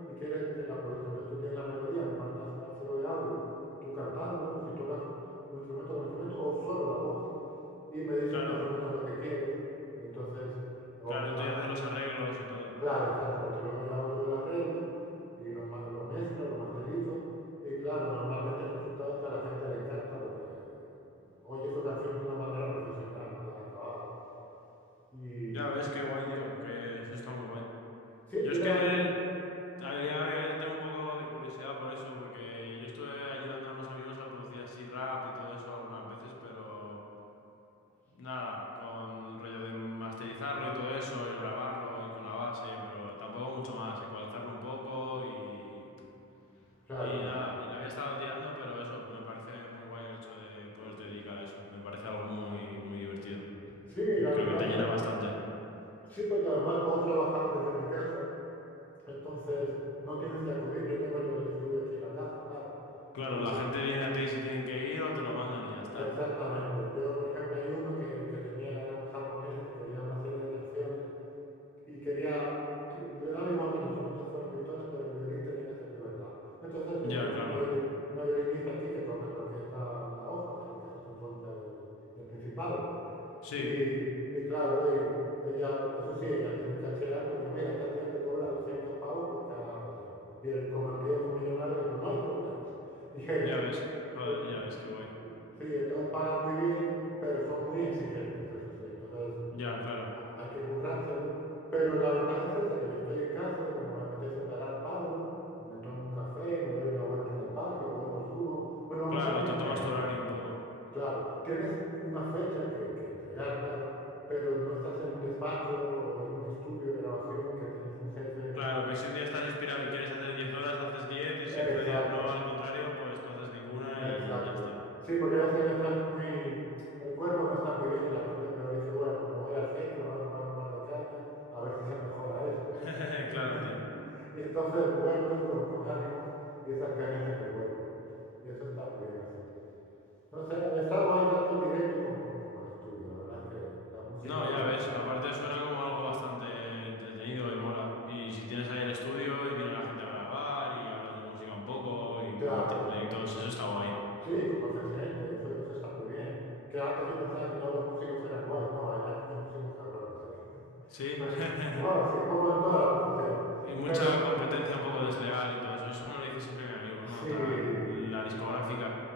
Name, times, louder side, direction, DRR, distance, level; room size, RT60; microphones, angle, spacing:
voice 1, 0.1-3.4 3.8-5.1 5.5-7.3 7.9-9.6 10.0-10.6 11.0-11.5 12.8-14.9 15.4-17.3 17.6-20.8 21.4-24.1 25.1-25.6 28.3-28.9 46.9-47.3 50.8-51.1 53.9-54.9 56.1-58.3 59.1-59.8 60.0-62.7 63.3-63.6 65.9-71.0 71.9-76.3 76.6-81.8 82.2-82.9 83.6-84.0 84.3-90.1 90.4-92.7 93.1-93.7 94.2-94.5 95.2-95.3 95.6-97.0 97.2-99.4 100.1-101.4 101.7-105.3 105.6-109.9 110.9-113.9 114.3-118.6 121.5-122.1 124.0-124.7 125.0-126.6 127.0-131.2 131.5-132.8 133.3-133.6 133.9-136.3 136.6-137.9 138.4-139.5 140.3-144.6 152.4-152.9 154.2-156.3 156.7-160.6 160.9-161.3 161.7-163.5 163.9-164.2 167.0-167.9, equal, 5° left, -10 dB, 0.4 m, -34 dB
voice 2, 11.1-12.8 25.5-27.7 28.4-29.1 29.8-37.0 38.2-45.9 47.0-53.4 54.4-55.4 63.1-66.1 77.0-77.6 83.4-83.7 93.4-93.8 94.1-95.1 99.5-100.1 109.1-110.6 118.0-118.2 118.5-124.8 132.8-133.8 144.2-154.0 160.9-161.8 163.6-168.9, left 2 dB, 75° left, -1 dB, 0.3 m, -36 dB
2.5 x 2.1 x 2.7 m, 2.8 s
head